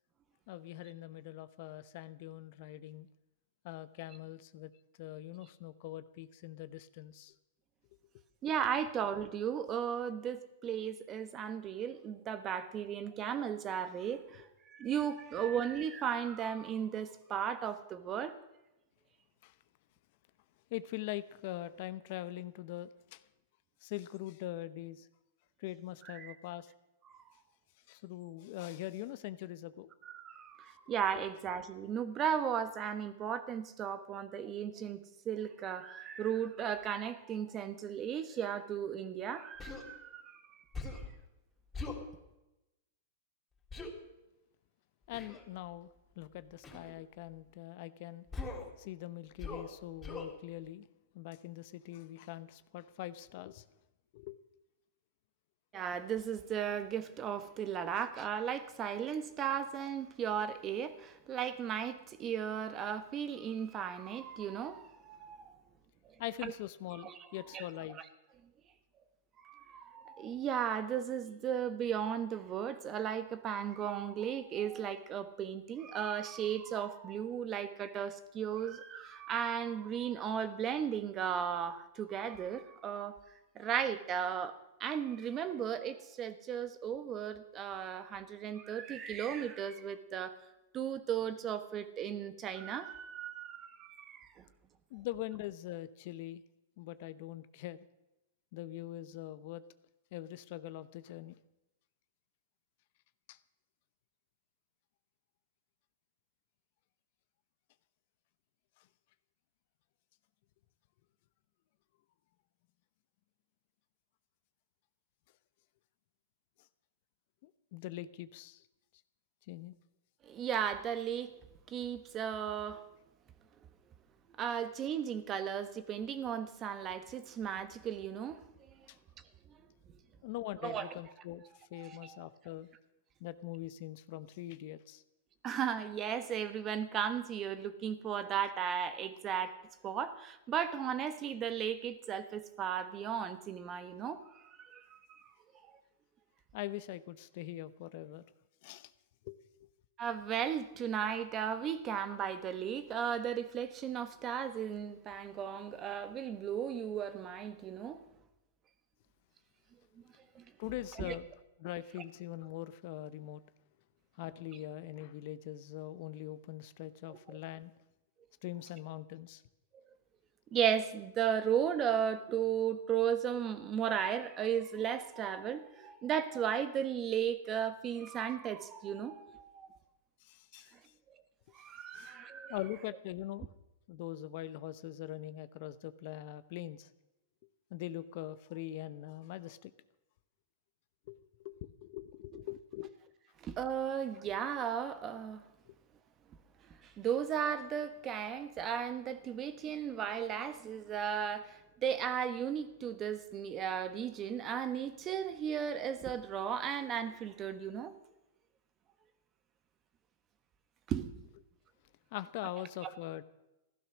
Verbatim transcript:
Uh, we are in the middle of a sand dune riding uh, camels with uh, you know snow covered peaks in the distance. Yeah, I told you, uh, this place is unreal. The Bactrian camels are rare. You only find them in this part of the world. It feel like uh, time traveling to the Silk Route uh, days. Trade must have uh, passed through uh, here, you know, centuries ago. Yeah, exactly. Nubra was an important stop on the ancient Silk uh, route uh, connecting Central Asia to India. And now look at the sky. I can't. Uh, I can see the Milky Way so uh, clearly. Back in the city, we can't spot five stars. Yeah, this is the gift of the Ladakh, uh, like silent stars and pure air, like night air, uh, feel infinite, you know. I feel so small yet so alive. Yeah, this is the beyond the words. Uh, like a Pangong Lake is like a painting, uh, shades of blue like a turquoise and green all blending uh, together. Uh, right, uh, and remember it stretches over uh, one hundred thirty kilometers with uh, two thirds of it in China. The wind is uh, chilly, but I don't care. The view is uh, worth every struggle of the journey. The lake keeps changing. Yeah, the lake keeps. Uh, uh, changing colors depending on the sunlight. It's magical, you know. No wonder it becomes so famous after that movie scenes from Three Idiots. Yes, everyone comes here looking for that uh, exact spot. But honestly, the lake itself is far beyond cinema, you know. I wish I could stay here forever. Uh, well, tonight uh, we camp by the lake. Uh, the reflection of stars in Pangong uh, will blow your mind, you know. Today's uh, drive feels even more uh, remote. Hardly uh, any villages, uh, only open stretch of land, streams, and mountains. Yes, the road uh, to Trozum Morair is less traveled. That's why the lake uh, feels untouched, you know. Uh, look at uh, you know those wild horses running across the pla- plains. They look uh, free and uh, majestic. Uh, yeah, uh, those are the Kangs and the Tibetan wild asses. Uh, they are unique to this uh, region. Uh, nature here is uh, raw and unfiltered, you know. After hours of uh,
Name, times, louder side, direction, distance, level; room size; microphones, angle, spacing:
voice 1, 0.5-3.1 3.6-4.7 5.0-7.3 19.4-19.5 20.7-23.2 23.8-25.1 25.6-26.7 27.9-29.9 31.2-31.3 45.1-45.9 46.2-48.2 48.8-50.9 51.1-53.6 54.1-54.4 66.2-68.0 94.9-96.4 96.8-97.8 98.5-99.6 100.1-101.4 103.3-103.4 117.4-118.7 119.5-119.8 128.9-129.0 130.2-131.4 131.7-132.7 133.2-135.0 146.5-148.2 148.6-148.9 149.2-149.4 160.6-161.3 161.6-163.4 164.2-167.7 168.4-169.4 180.2-180.7 181.9-182.2 182.5-183.5 183.9-186.9 187.7-189.7 191.1-191.2 191.4-193.0 195.7-195.8 212.1-213.2, left 14 dB, 55° left, 0.9 m, -43 dB
voice 2, 8.4-14.4 14.7-18.4 26.1-26.3 30.0-40.4 55.7-65.4 66.4-66.5 67.0-67.2 67.5-67.6 69.4-83.2 83.5-90.4 90.7-94.4 120.3-121.3 121.7-122.8 124.4-128.4 130.6-130.9 131.8-132.3 135.4-139.6 139.8-145.2 150.0-158.0 160.3-160.4 161.0-161.1 167.1-167.2 170.5-179.7 181.5-182.6 193.4-195.4 197.0-207.9 210.9-211.2, right 8 dB, 30° right, 1.4 m, -35 dB
Human voice, 39.6-39.9 40.7-41.1 41.7-42.0 43.7-43.9 45.1-45.4 46.6-46.9 48.3-48.7 49.4-49.7 50.0-50.3, left 3 dB, 15° left, 3.7 m, -41 dB
15.0 x 12.5 x 6.3 m
hypercardioid pair, 135°, 0 cm